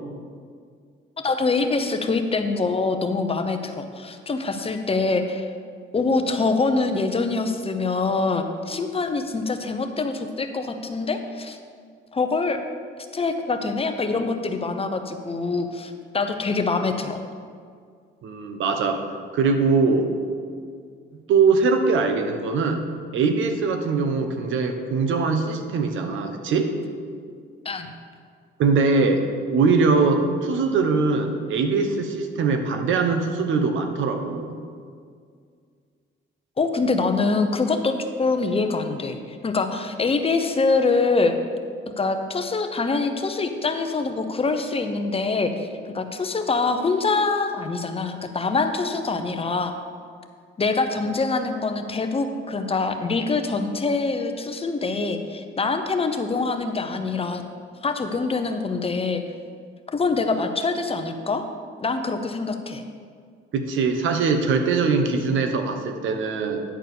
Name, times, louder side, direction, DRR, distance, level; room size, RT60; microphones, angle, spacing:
voice 1, 1.2-5.5 5.9-11.6 12.1-12.6 13.1-17.2 27.6-27.9 36.6-41.3 42.0-45.7 45.9-49.7 50.6-57.4 57.8-59.2 59.9-61.4 61.8-62.8, left 3 dB, 30° left, 7 dB, 0.8 m, -24 dB
voice 2, 18.2-19.0 19.3-20.1 21.3-22.8 23.1-26.7 28.6-34.6 63.5-66.6, right 4 dB, 75° right, 5 dB, 1.0 m, -22 dB
10.0 x 4.5 x 6.7 m, 2.1 s
cardioid pair, 90°, 20 cm